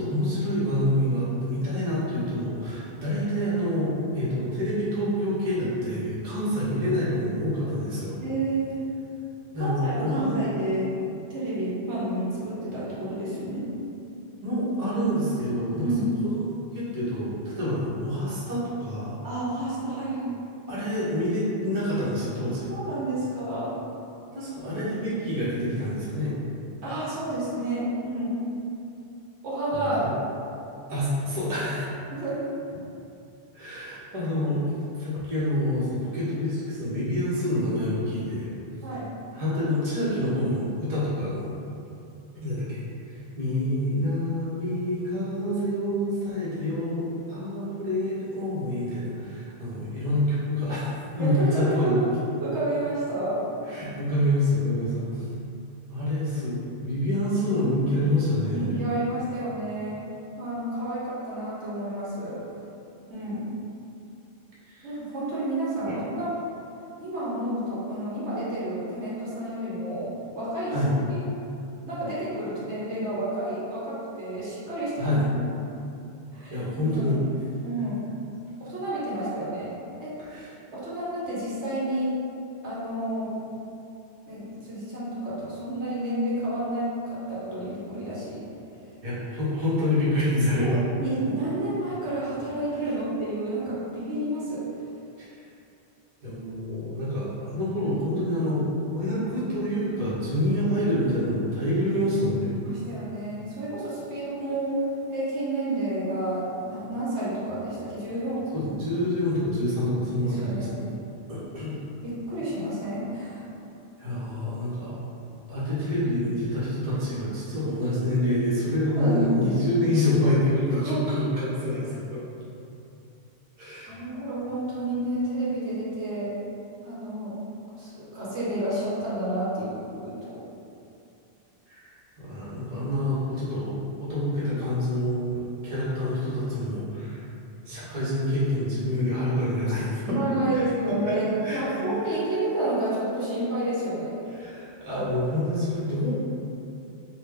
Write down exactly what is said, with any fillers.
面白い番組が見たいなっていうと、大体あの、えっと、テレビ東京系列って関西見れないものも多かったんですよ。えー、で、あ関西の、は関西でテレビ番組を作ってたところですよね。もあるんですけど、なんかそのうん。子供向けっていうと、例えばあの、おはスタとか、あ、おはスタ、はいはい。あれ見れなかったんですよ、当時。そうなんですか。確かあれでベッキーが出てきたんですよね。ああ、そうですね。うん。おはガール。あの、あ、そう、あの、さっきあの、そのポケットビスケッツのビビアン・スーの名前を聞いて、はい。反対の千秋の方の歌とか、あの、なんだっけ、南風を伝えてよ、溢れる想いみたいな、あの、いろんな曲がめっちゃこう、浮かびました。浮かびます、浮かびます。あれ、す、ビビアン・スーの人気ありましたね。人気ありましたよね。あの、可愛かったなって思います。うん。なんか本当に皆さん、どんな、今思うと、あの、今出てるタレントさんよりも若いし、はい、なんか出てくると年齢が若い、若くて、しっかりしてます。はい。いや、本当に、うん。大人びてましたよね。え、大人になって実際に、あの、え、辻ちゃんとかとそんなに年齢変わんなかったことにびっくりだし、いや、ほん、本当にびっくりです、あれは。ね、に、何年前から働いてるのっていう、なんかビビります。いや、もう、なんか、あの頃、本当にあの、子役というか、ジュニアアイドルみたいなのも大量にいましたもんね。いましたよね。それこそスピードも平均年齢がな何歳とかでしたっけ？ じゅうよん そうですね、じゅうよんとかじゅうさんとか、そんなですよね。感じでしたね。びっくりしません？いやー、なんか、ああやってテレビで見てた人たちが実は同じ年齢で、それがもうにじゅうねん以上前って言われるとちょっとわかりづらいですけど。あの頃本当にね、テレビで出て、あの、す稼いでいらっしゃったんだなっていうと、あー、なんかあんな、こう、ちょっとおとぼけた感じのキャラクターの人たちも、社会人経験自分よりはるかに長いんだなって。長いですよね。まあ、本当に生きれたのがちょっと心配ですよね。あー、もう本当にそれどう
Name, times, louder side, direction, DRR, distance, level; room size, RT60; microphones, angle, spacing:
voice 1, 0.0-8.2 9.5-10.3 14.4-15.9 16.7-19.2 20.7-22.7 24.3-26.4 29.7-29.9 30.9-31.9 33.5-34.6 34.9-38.5 39.3-41.5 42.4-52.0 53.7-55.3 55.9-58.7 64.6-64.8 65.8-65.9 70.7-70.9 75.0-75.3 76.5-77.2 80.2-80.5 89.0-90.8 95.2-95.3 96.2-102.5 108.5-110.9 111.3-111.8 114.0-115.0 115.5-122.2 123.6-124.0 131.7-137.2 137.6-140.6 140.9-141.2 141.4-142.1 144.3-146.1, left 1 dB, 35° right, -10 dB, 1.0 m, -27 dB
voice 2, 8.2-8.8 9.6-10.9 11.3-13.7 15.8-16.1 19.2-20.4 22.7-23.8 26.8-28.4 29.4-30.2 32.1-32.4 38.8-39.1 51.2-52.1 52.4-53.4 58.5-60.0 60.4-62.4 63.1-63.5 64.8-66.3 67.0-70.8 71.1-71.2 71.9-75.4 76.3-77.2 77.6-78.0 78.6-79.7 80.0-80.1 80.7-82.1 82.6-83.3 84.3-88.4 90.5-90.7 91.0-94.6 102.5-104.8 105.1-108.5 110.2-110.8 112.0-113.4 118.9-119.6 120.7-121.1 123.9-126.3 126.8-127.4 127.8-129.7 130.0-130.4 140.1-141.2 141.5-144.1 144.9-145.2, right 1 dB, 85° right, -9 dB, 1.3 m, -30 dB
3.3 x 2.5 x 3.6 m, 2.7 s
omnidirectional pair, 1.1 m